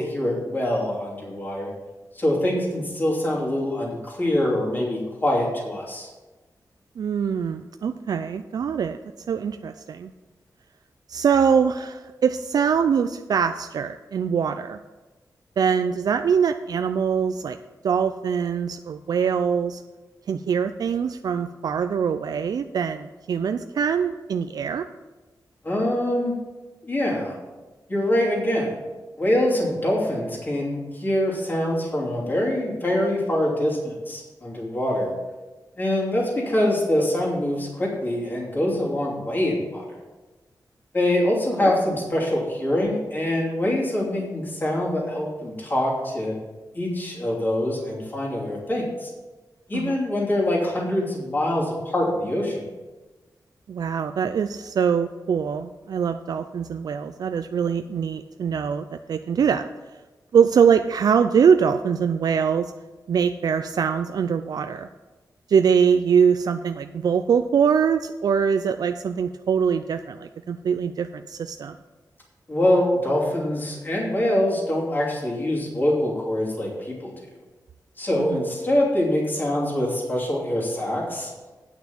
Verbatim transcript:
hear it well on Underwire, so things can still sound a little unclear or maybe quiet to us. Hmm, okay, got it. That's so interesting. So, if sound moves faster in water, then does that mean that animals like dolphins or whales can hear things from farther away than humans can in the air? Um, yeah, you're right again. Whales and dolphins can hear sounds from a very, very far distance underwater. And that's because the sound moves quickly and goes a long way in water. They also have some special hearing and ways of making sound that help them talk to each of those and find other things, even when they're like hundreds of miles apart in the ocean. Wow, that is so cool. I love dolphins and whales. That is really neat to know that they can do that. Well, so like how do dolphins and whales make their sounds underwater? Do they use something like vocal cords, or is it like something totally different, like a completely different system? Well, dolphins and whales don't actually use vocal cords like people do. So instead, they make sounds with special air sacs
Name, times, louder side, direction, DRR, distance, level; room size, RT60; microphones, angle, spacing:
voice 1, 0.0-1.7 2.1-6.1 25.6-26.3 26.8-27.4 27.9-28.7 29.2-35.1 35.8-40.0 40.9-46.3 46.7-49.1 49.7-52.7 72.5-77.1 78.0-81.3, left 1 dB, 30° left, -4 dB, 2.8 m, -24 dB
voice 2, 7.0-9.0 9.3-10.1 11.1-14.8 15.6-17.6 17.8-19.8 20.3-24.8 49.7-50.0 53.7-59.6 60.3-62.7 63.1-64.9 65.5-71.8 78.2-78.4, right 7 dB, 70° right, 8 dB, 0.4 m, -23 dB
9.3 x 5.9 x 6.9 m, 1.2 s
wide cardioid pair, 135°, 7 cm